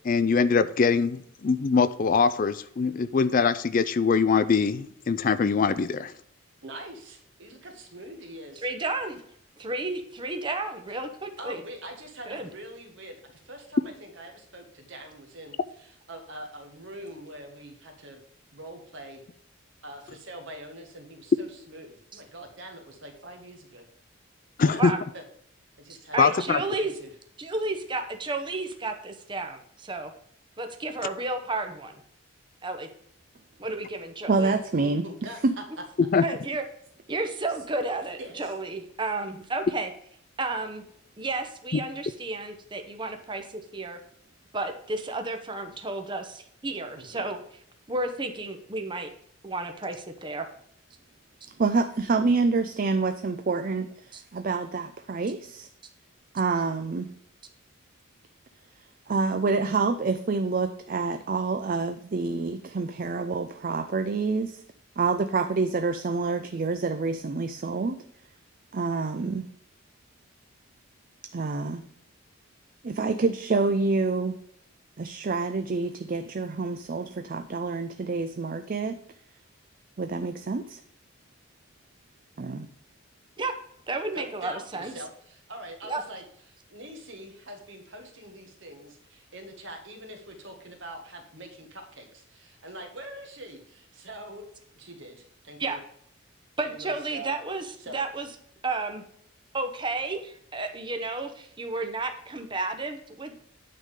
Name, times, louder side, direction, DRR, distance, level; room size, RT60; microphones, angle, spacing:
voice 1, 0.0-6.1 24.6-24.9 26.2-26.6 36.1-36.2 41.7-41.8, left 5 dB, 40° left, 15 dB, 0.4 m, -23 dB
voice 2, 6.6-8.7 11.4-18.2 18.5-19.2 19.8-23.9 24.6-24.8 25.1-25.2 25.8-27.1 34.8-35.6 38.2-38.5 46.9-47.2 84.1-86.2 86.7-94.4 94.8-95.8 96.7-97.4 97.8-98.0, right 1 dB, 65° right, 3 dB, 1.7 m, -43 dB
voice 3, 8.6-9.2 9.6-11.6 12.3-12.5 22.1-22.2 24.8-25.0 26.1-26.9 27.4-30.1 30.6-32.0 32.6-32.9 33.6-34.5 36.2-36.6 37.1-39.9 40.4-40.8 41.2-44.0 44.5-47.4 47.9-49.1 49.4-50.5 54.1-54.2 83.4-83.5 83.9-84.9 85.8-86.0 95.6-95.8 96.6-98.3 98.6-99.0 99.5-103.3, right 2 dB, 25° right, 5 dB, 0.8 m, -32 dB
voice 4, 34.3-35.0 35.4-35.5 51.6-55.7 56.3-57.1 59.1-64.6 65.0-68.0 68.7-69.5 71.3-71.8 72.8-74.3 75.0-79.0 80.0-80.8 82.4-82.7, right 4 dB, 45° right, 9 dB, 0.4 m, -27 dB
9.2 x 3.8 x 6.5 m, 0.67 s
head